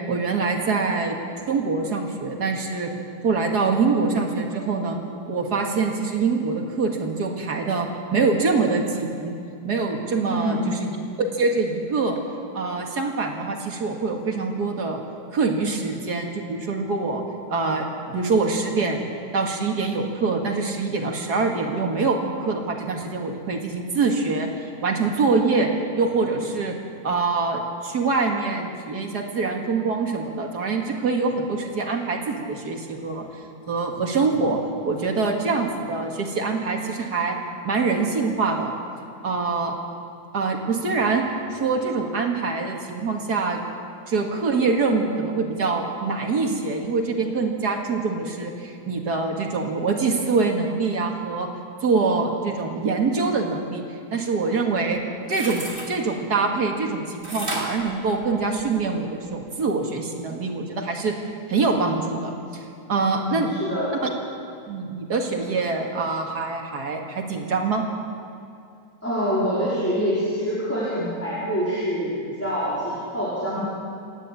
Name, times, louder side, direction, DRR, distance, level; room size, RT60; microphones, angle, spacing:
voice 1, 0.1-1.2 1.5-2.9 3.2-5.0 5.3-9.4 9.6-12.2 12.5-15.0 15.3-17.2 17.5-19.1 19.3-25.7 26.0-26.8 27.0-33.2 33.7-37.4 37.6-38.7 39.2-39.7 40.3-41.2 41.5-43.6 44.1-51.5 51.8-53.8 54.1-55.0 55.3-61.1 61.5-62.6 62.9-63.5 64.0-64.1 64.7-67.8, right 4 dB, 70° right, 2 dB, 2.5 m, -24 dB
voice 2, 10.3-10.7 63.2-63.9 69.0-73.7, equal, 10° left, -10 dB, 4.7 m, -26 dB
sound 1, 54.9-55.9 57.2-58.8 59.3-59.4, right 1 dB, 30° right, 2.9 m, -32 dB
27.5 x 11.0 x 8.5 m, 2.4 s
omnidirectional pair, 1.8 m